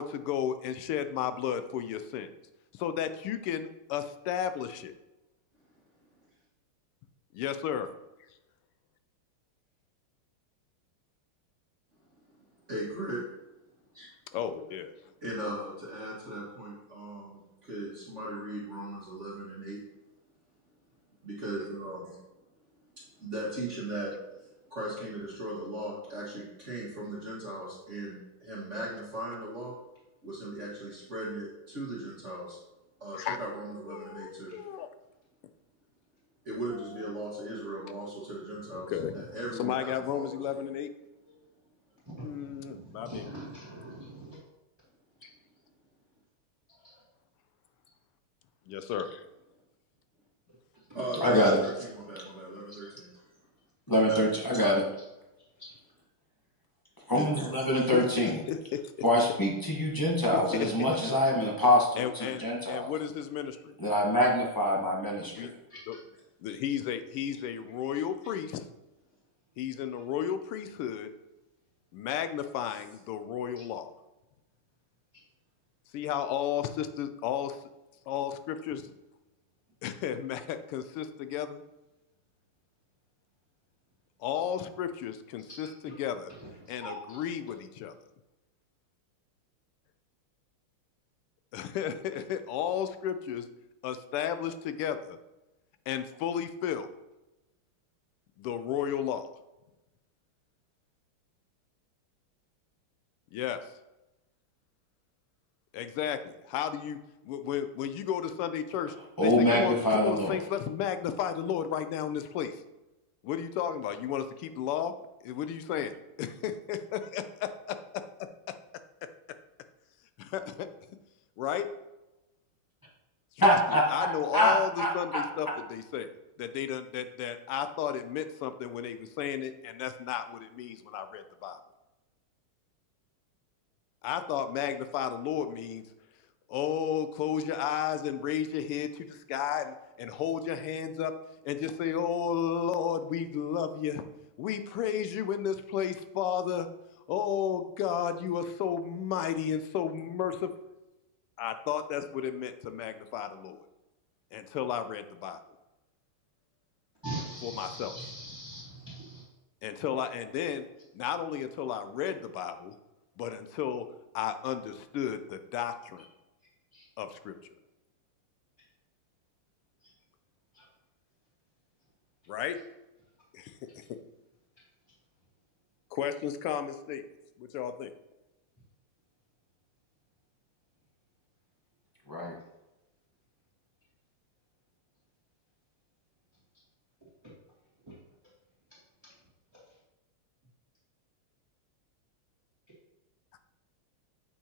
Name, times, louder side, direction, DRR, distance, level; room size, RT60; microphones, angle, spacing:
voice 1, 0.0-2.3 2.7-4.9 7.3-7.9 14.3-14.9 33.1-33.4 33.9-34.9 37.4-37.6 38.7-39.3 39.6-40.9 42.2-43.3 48.7-49.2 57.7-58.8 60.3-60.9 62.0-63.8 65.3-65.5 65.9-66.0 66.4-68.7 69.6-71.1 71.9-73.9 75.9-77.6 78.1-78.9 79.8-81.6 84.2-86.3 86.7-87.9 91.5-93.4 93.8-95.2 95.9-96.8 98.4-99.2 103.3-103.6 105.7-107.0 107.2-108.9 109.2-112.6 113.2-114.9 115.2-118.0 118.5-118.6 119.0-119.1 120.2-120.7 121.4-121.7 123.4-126.1 126.4-131.6 134.0-135.8 136.5-141.1 141.4-144.0 144.4-146.7 147.1-150.5 151.4-153.6 154.3-155.4 157.4-157.9 159.6-160.6 160.9-162.7 163.2-163.8 164.1-166.0 167.0-167.3 172.3-172.6 173.3-174.0 175.9-177.0 177.4-177.9, left 9 dB, 85° left, 11 dB, 1.5 m, -33 dB
voice 2, 12.7-13.2 13.9-14.1 15.2-19.8 21.2-22.2 23.0-29.7 30.2-32.6 33.0-34.5 36.4-40.7 50.9-53.2 72.7-72.8, right 1 dB, 35° right, -8 dB, 2.0 m, -38 dB
voice 3, 42.3-44.4 46.7-47.0 65.7-65.8 85.9-86.0 86.4-87.2 157.0-159.2 166.7-166.9 169.8-169.9 170.5-170.6 187.9-188.0, right 1 dB, 10° right, -8 dB, 1.9 m, -42 dB
voice 4, 51.2-51.6 53.9-54.8 57.1-58.4 59.0-62.9 63.8-65.5 109.2-110.3 123.4-124.1 124.3-124.9 182.1-182.3, left 1 dB, 20° left, -3 dB, 0.6 m, -25 dB
8.2 x 5.8 x 2.9 m, 0.99 s
omnidirectional pair, 2.4 m